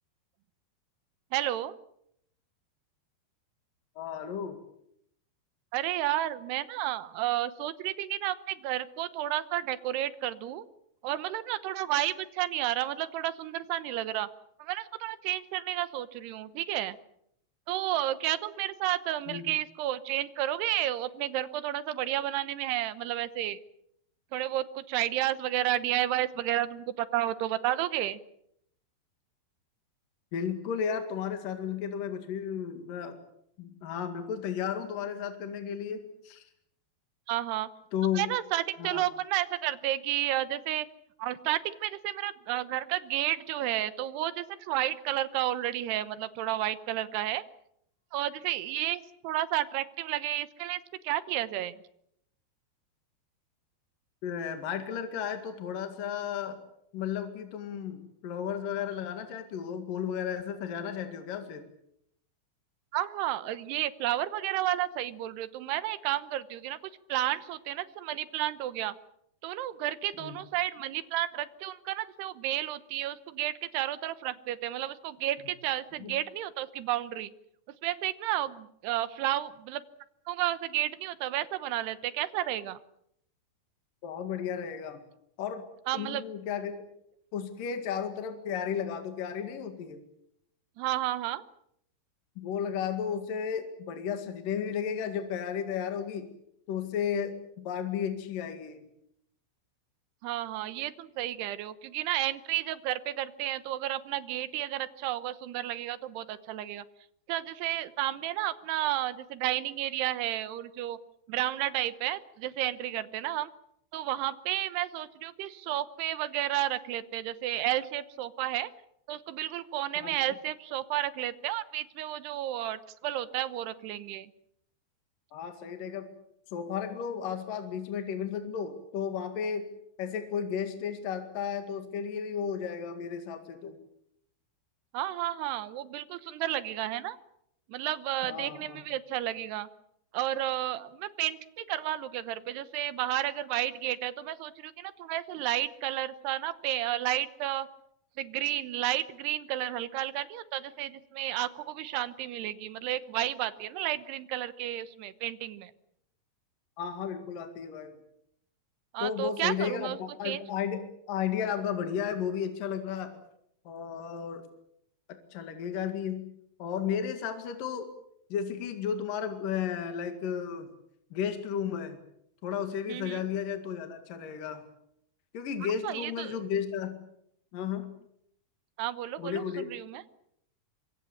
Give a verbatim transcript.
Hello. हाँ, hello. अरे यार मैं ना अ, सोच रही थी कि ना अपने घर को थोड़ा सा डेकोरेट कर दूं। और मतलब ना थोड़ा वाइब अच्छा नहीं आ रहा, मतलब थोड़ा सुंदर सा नहीं लग रहा, तो मैं ना इसको थोड़ा चेंज करने का सोच रही हूँ। ठीक है, तो अ, क्या तुम मेरे साथ अ, मिलके हम्म, इसको चेंज करोगे? अपने घर को थोड़ा सा बढ़िया बनाने में है, मतलब ऐसे थोड़े बहुत कुछ आइडियाज वगैरह, डीआईवाईस वगैरह तुमको पता हो तो बता दोगे? बिल्कुल यार, तुम्हारे साथ मिलके तो मैं कुछ भी अ, हाँ, बिल्कुल तैयार हूँ तुम्हारे साथ करने के लिए। हाँ हाँ। तो तो मैं ना स्टार्टिंग, चलो अपन हाँ। ना ऐसा करते हैं कि अ, जैसे स्टार्टिंग में जैसे मेरा अ, घर का गेट जो है तो वो जैसे ना व्हाइट कलर का ऑलरेडी है, मतलब थोड़ा व्हाइट कलर का है। और जैसे ये थोड़ा सा अट्रैक्टिव लगे इसके लिए इस पे क्या किया जाए? वाइट कलर का है तो थोड़ा सा मतलब कि तुम फ्लावर्स वगैरह लगाना चाहती हो, फूल वगैरह ऐसे सजाना चाहती हो क्या उसे? हाँ हाँ, ये फ्लावर वगैरह वाला सही बोल रहे हो। तो मैं ना एक काम करती हूँ कि ना कुछ प्लांट्स होते हैं ना, जैसे मनी प्लांट हो गया, तो ना वो घर के दोनों हम्म। साइड मनी प्लांट रख के उनका ना जैसे वो बेल होती है उसको गेट के चारों तरफ रख देते हैं। मतलब उसको गेट के चार से, गेट नहीं होता उसकी बाउंड्री, उसपे ऐसे एक ना फ्लावर मतलब पत्तों का वैसे गेट नहीं होता, वैसा बना लेते हैं, कैसा रहेगा? बहुत बढ़िया रहेगा। और हाँ तुम मतलब। क्या कर, उसके चारों तरफ क्यारी लगा दो, क्यारी नहीं होती है? हाँ हाँ हाँ। वो लगा दो, उससे बढ़िया सजने भी लगेगा। जब क्यारी तैयार होगी तो उससे बात भी अच्छी आएगी। हाँ हाँ, ये तुम सही कह रहे हो, क्योंकि ना एंट्री जब घर पे करते हैं तो अगर अपना गेट ही अगर अच्छा होगा, सुंदर लगेगा तो बहुत अच्छा लगेगा। क्या जैसे सामने ना अपना जैसे डाइनिंग एरिया है और जो बरामदा टाइप है जैसे एंट्री करते हैं ना हम, तो वहां पे मैं सोच रही हूँ कि सोफे वगैरह रख लेते हैं। जैसे एल शेप सोफा है तो उसको बिल्कुल कोने में एल हाँ शेप सोफा रख लेते हैं और बीच में वो जो टेबल होता है वो रख लेंगे। हाँ, सही रहेगा। सोफा रख लो, आसपास बीच में टेबल रख लो। तो वहां पे ऐसे कोई गेस्ट टेस्ट आता है तो उसके लिए भी वो हो जाएगा मेरे हिसाब से तो। हाँ हाँ हाँ, वो बिल्कुल सुंदर लगेगा, है ना? मतलब अ, हाँ देखने में भी हाँ। अच्छा लगेगा। और अ, मैं पेंटिंग भी करवा लूं क्या घर पे? जैसे बाहर अगर व्हाइट गेट है तो मैं सोच रही हूँ कि ना थोड़ा ऐसे लाइट कलर सा ना पे लाइट से ग्रीन, लाइट ग्रीन कलर हल्का हल्का नहीं होता, जैसे जिसमें आंखों को भी शांति मिलेगी, मतलब एक वाइब आती है ना लाइट ग्रीन कलर के उसमें पेंटिंग में। हाँ हाँ, बिल्कुल आती है भाई। हाँ, तो तो वो क्या सही करूँ मैं उसको चेंज? रहेगा। आइडिया आपका बढ़िया है, वो भी अच्छा लग रहा है और अच्छा लगेगा भी। और मेरे हिसाब से तो जैसे कि जो तुम्हारा लाइक गेस्ट रूम है, थोड़ा उसे भी हम्म सजा हम्म। लिया जाए तो ज्यादा अच्छा रहेगा। क्योंकि हाँ गेस्ट हाँ, ये रूम तो। में जो गेस्ट है। हाँ हाँ, हाँ बोलो बोलिए बोलो, बोलिए। सुन रही हूँ मैं।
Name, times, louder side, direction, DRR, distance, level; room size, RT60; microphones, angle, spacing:
voice 1, 1.3-1.7 5.7-10.6 11.0-14.3 14.6-17.0 17.7-23.6 24.3-28.2 37.3-37.7 38.1-40.9 41.2-47.4 48.1-51.8 62.9-66.8 67.1-68.9 69.4-77.3 77.8-79.8 80.3-82.8 85.9-86.2 90.8-91.4 100.2-106.8 107.3-111.0 111.3-113.5 113.9-118.7 119.1-124.3 134.9-137.2 137.7-139.7 140.1-147.7 148.2-155.7 158.9-160.0 160.2-160.4 172.9-173.2 175.8-176.4 178.8-180.0, right 14 dB, 75° right, 14 dB, 3.0 m, -32 dB
voice 2, 4.0-4.6 19.3-19.5 30.3-33.2 33.6-36.4 37.9-38.2 38.8-39.1 54.2-56.6 56.9-61.6 70.2-70.4 76.0-76.2 84.0-85.0 85.4-85.6 85.9-86.8 87.3-90.0 92.4-96.3 96.7-98.8 120.0-120.2 125.3-126.1 126.5-129.7 130.0-133.8 138.2-138.8 156.8-157.9 159.0-160.8 161.1-163.1 163.7-164.4 165.3-166.3 166.6-167.9 168.3-170.7 171.1-172.0 172.4-174.6 175.3-177.0 177.5-177.9 179.2-179.7, left 8 dB, 60° left, 6 dB, 3.5 m, -33 dB
25.5 x 24.0 x 7.3 m, 0.75 s
omnidirectional pair, 4.9 m